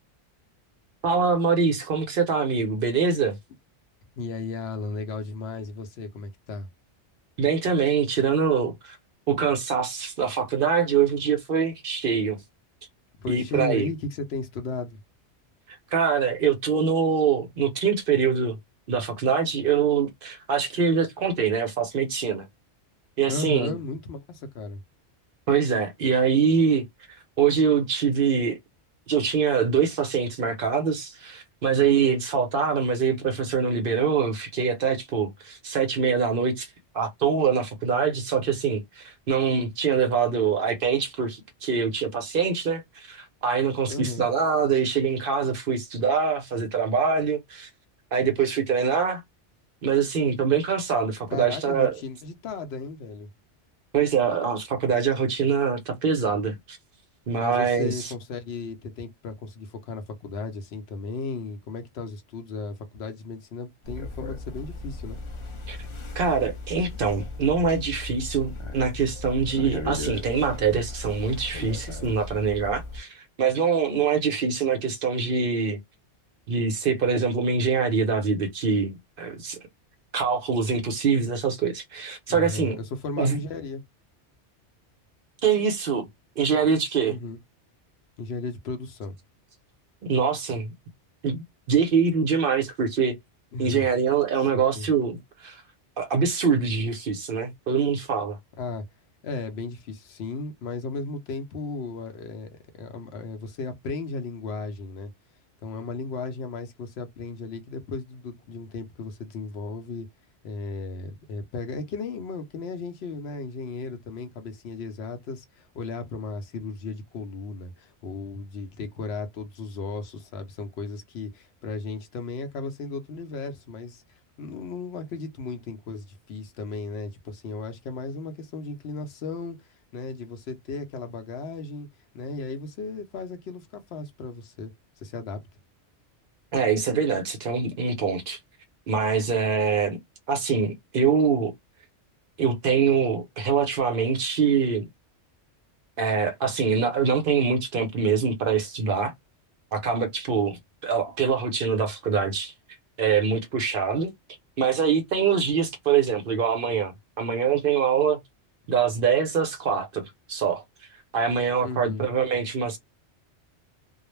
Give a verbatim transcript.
Fala, Maurício, como que você tá, amigo? Beleza? E aí, Alan, legal demais. E você, como é que tá? Bem também, tirando o cansaço da faculdade, hoje o dia foi cheio. Foi E por cheio aí? O aí? que que você tem estudado? Cara, eu tô no, no quinto período da faculdade, eu acho que eu já te contei, né? Eu faço medicina. E Aham, assim, muito massa, cara. pois é. E aí, hoje eu tive. Eu tinha dois pacientes marcados, mas aí eles faltaram, mas aí o professor não liberou. Eu fiquei até, tipo, sete e meia da noite à toa na faculdade. Só que, assim, não tinha levado iPad porque eu tinha paciente, né? Aí não consegui estudar Aham. nada. Aí cheguei em casa, fui estudar, fazer trabalho. Aí depois fui treinar. Mas, assim, tô bem cansado. A faculdade Caraca, tá. rotina agitada, hein, velho? Pois é, a faculdade, a rotina tá pesada. E você Mas, consegue ter tempo pra conseguir focar na faculdade assim também? E como é que tá os estudos? A faculdade de medicina tem fama de ser bem difícil, né? cara, então, não é difícil na questão de, assim, tem matérias que são muito difíceis, não dá para negar, mas não, não é difícil na questão de, de ser, por exemplo, uma engenharia da vida, que é, s- cálculos impossíveis, essas coisas. Só que, Aham. Eu assim, sou formado em os- engenharia. que isso? Engenharia de quê? Uhum. Engenharia de produção. Nossa, guerreiro demais, porque engenharia é um negócio absurdo de difícil, né? Todo mundo fala. Ah, é bem difícil, sim, mas ao mesmo tempo é, é, é, você aprende a linguagem, né? Então é uma linguagem a mais que você aprende ali que depois do- do- de um tempo que você desenvolve, é, é, pega. É que nem, mano, que nem a gente, né, engenheiro também, cabecinha de exatas, olhar para uma cirurgia de coluna ou de decorar todos os ossos, sabe? São coisas que pra gente também acaba sendo outro universo, mas não, não acredito muito em coisas difíceis também, né? Tipo assim, eu acho que é mais uma questão de inclinação, né? De você ter aquela bagagem, né? E aí você faz aquilo ficar fácil pra você. Você se adapta. É, isso é verdade, você tem um, um ponto. Mas, é, assim, eu, eu tenho relativamente, é, assim, na- eu não tenho muito tempo mesmo para estudar. Acaba, tipo, pela pela rotina da faculdade, é muito puxado. Mas aí tem os dias que, por exemplo, igual amanhã. Amanhã eu tenho aula das dez às quatro só. Aí amanhã eu acordo Uhum. provavelmente umas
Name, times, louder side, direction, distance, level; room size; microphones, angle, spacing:
voice 1, 1.0-3.4 7.4-9.0 9.3-12.4 13.3-13.9 15.7-18.6 18.9-22.4 23.2-23.7 25.5-26.8 27.4-28.6 29.1-36.7 36.9-47.7 48.1-49.2 49.8-51.9 53.9-56.8 57.3-58.1 65.7-65.8 66.1-75.8 76.5-79.6 80.1-82.8 83.2-83.4 85.4-86.1 86.4-87.1 90.0-90.7 91.2-93.2 93.6-95.1 95.4-95.6 96.0-98.4 136.5-138.4 138.9-140.0 140.3-141.5 142.4-144.8 146.0-149.1 149.7-152.5 153.0-154.1 154.6-158.2 158.7-160.6 161.1-162.8, right 6 dB, 60° right, 0.7 m, -24 dB
voice 2, 4.2-6.7 13.2-15.0 23.2-24.8 43.9-44.3 51.3-53.3 57.3-65.2 82.3-83.8 87.1-87.4 88.2-89.2 93.5-93.8 94.4-94.5 94.7-94.9 98.6-98.8 99.2-102.5 102.8-105.1 105.6-110.1 110.4-131.9 132.1-134.7 135.0-135.4 161.6-162.1, left 3 dB, 70° left, 0.8 m, -35 dB
sound 1, 63.8-73.0, left 2 dB, 45° left, 0.4 m, -36 dB
2.3 x 2.0 x 3.0 m
omnidirectional pair, 1.2 m